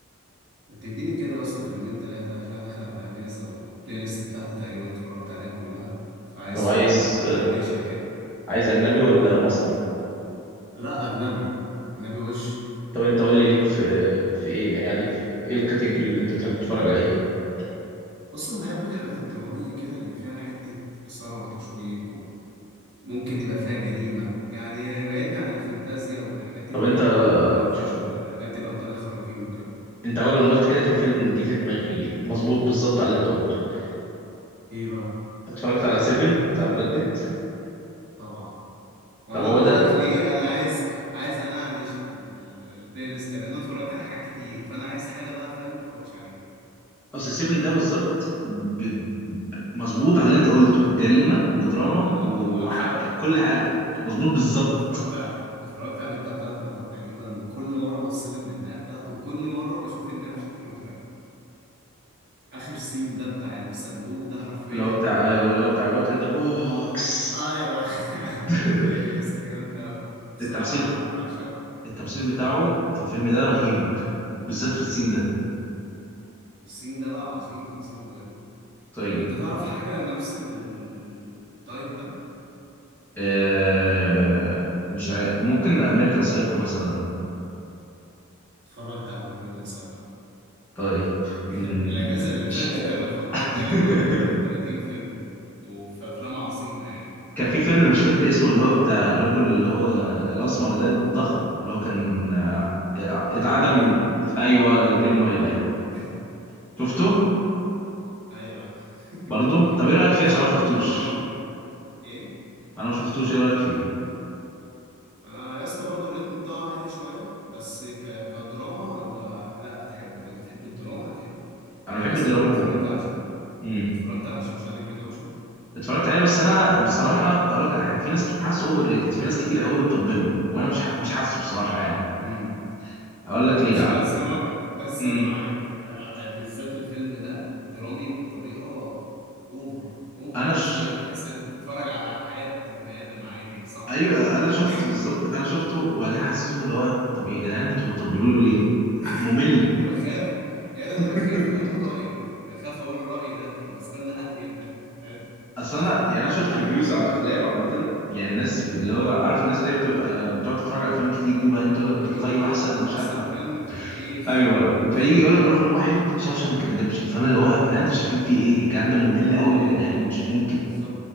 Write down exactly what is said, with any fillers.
تديني كده مثلا يومين تلاتة عشان داخل على اجازة والبلاي ليست بتاعتي تقريبا اتفرجت عليها كلها، طب فعايز عايز ريكومنديشن كده. عايز اجنبي ولا مصري؟ لا اجنبي، اجنبي وش. طب انت قول لي ليك في في ايه يعني، في ايه الكاتيجوري اللي انت بتحب تتفرج عليها؟ بص انا بحب الحاجات الدرامية كده اللي فيها حتة إثارة وتشويق، وممكن يبقى فيها جريمة، يعني بعيدني عن الفانتازيا والحاجات طب انت الافنجر والحاجات الابطال الخارقين وكده. انت اول لما قلت كده في فيلم جه في دماغي مظبوط بالظبط على اللي انت قلته. ايه بقى؟ اتفرجت على سيفن بتاع براد بيت؟ طبعا. طب وانا هو بقول ده. لك ليه انا عايز عايز انعنش ال- البلاي ليست، لان انا اتفرجت على حاجات كتير، فانا عايز حاجه بقى فاهم ما اتفرجش عليها. اصل سيفن ده بالظبط ب... ب- مظبوط على اللي انت قلته، جريمه ودراما وحبكه كل حاجه مظبوط بالظبط. اتفرجت ع- اتفرجت عليه بتاع ثلاث مرات تقريبا، وكل مره بص للنهايه، وكل مره بشوف النهايه بشكل مختلف. اخر سين ده بتاع الصندوق ده اللي هو حرفيا. بتاع ايوه اللي هو بتاع وات ان ذا بوكس. ايوه. بس جامد قوي التمثيل بصراحه، انا بعشقه. التمثيل بتاعه في الفيلم ده رهيب، بالذات في السين ده. السين ده بقى عظيم عظيم بجد. طب طيب. انت تعرف حاجة نفس ال- التايب ده؟ آه مش عارف، ممكن امريكان سايكو مثلا. اتفرجت على امريكان سايكو. طيب. مم. الاجازة اللي فاتت انا اتفرجت عليه حوالي ثلاثين ثلاثين فيلم، وفي افلام عظيمة يعني. كان في فيلم مش فاكر اسمه، اللي هو بتاع الرجل اللي هو الاسمر ده الضخم، اللي هو كان آه، اتعدم. جرين ايوه جرين مايل، ايوه. شفته ايوه. برضه؟ طب ايه رايك فيه عشان انا ما شفتوش؟ ايه؟ انا ما شفتوش، ايه رايك فيه؟ انا يا اسطى برضه الريتم بتاعه عالي شوية، بس ك... كدراما هو لا هتحبه، لو بتحب الدراما هتحبه. انا يعني بحب مثلا الدراما اتفرجت برضه. على ش... امم اتفرجت على شوشانك ريدمشن. اتفرجت عليه، بس انا بصراحه اقول لك على حاجه، في ناس كتير حاسه اوفر ريتد، في ناس كتير قوي بتطبله، وانا مش ح... مش حاسه بصراحه يعني. هقول لك ليه. بص بس انا بس انا امم معاك، آه، بالذات الفيلم ده درامي بطريقه اوفر اوفر، انا تحس ش... ان تحس انك بتتفرج على حياه بني ادم عادي صاحبك ايوه انا فاهم. شفته بالظبط، انا شفته وبعدين حسيته اللي هو طب يا جدعان انتوا بتطبلوا له ليه؟ ممل. بخاف، يعني انا بخاف اقول رايي، بخاف اقول الراي ده فبستنى حد يقفلها فاهم. اصل انا يعني انا شفت ريفيوز على الافلام عامه، يعني الناس اللي هو عارف الناس اللي هي بتبقى بتقعد تتفرج على افلام كتير دي وبعدين تقول لك بتقيم بيقولوا احسن ومش عارف. احسن فيلم ايه فيلم. ايوه فيجي يقول لك رقم واحد شاوشانك ريدمشن، فانا اللي هو يا جدعان انتوا شايفين فيه ايه؟ الكلام ده ممل قوي يا اه جدعان، مش ممكن. بالظبط.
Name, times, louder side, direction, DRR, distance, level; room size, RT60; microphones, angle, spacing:
voice 1, 0.7-6.0 6.3-8.0 10.7-11.5 11.9-12.6 18.3-22.4 23.0-29.7 34.7-35.1 38.2-38.5 39.3-46.4 51.8-53.1 54.7-61.0 62.5-65.5 67.3-70.1 70.4-71.6 76.6-78.3 79.1-82.2 88.7-90.0 91.5-95.2 95.6-97.1 103.3-104.0 105.9-106.2 106.7-107.0 108.3-109.4 110.2-111.2 112.0-112.3 115.2-121.4 121.9-123.1 124.0-125.4 132.2-132.6 133.5-135.6 135.8-139.1 139.5-143.9 144.5-145.1 146.2-146.4 149.0-152.2 152.4-154.7 155.0-155.2 155.7-155.9 156.3-157.0 162.0-165.4 170.6-171.0, equal, 50° right, -10 dB, 1.3 m, -33 dB
voice 2, 6.5-7.5 8.5-9.7 12.9-17.2 26.7-27.5 30.0-33.8 35.6-37.3 39.3-39.8 47.1-48.0 48.4-53.7 54.0-54.7 64.7-67.3 68.5-68.9 70.4-70.8 72.0-74.1 74.5-75.2 78.9-79.2 83.2-87.1 90.8-92.0 92.5-92.9 93.7-94.2 97.4-103.9 104.3-105.7 106.8-107.2 109.3-111.1 112.8-113.8 121.9-122.7 123.6-123.9 125.7-132.0 133.2-133.9 135.0-135.2 140.3-140.8 143.9-148.7 149.0-149.7 151.0-151.4 155.6-163.2 163.7-164.0 164.3-170.6, right 1 dB, 10° left, -12 dB, 1.1 m, -22 dB
6.4 x 2.8 x 2.4 m, 2.9 s
head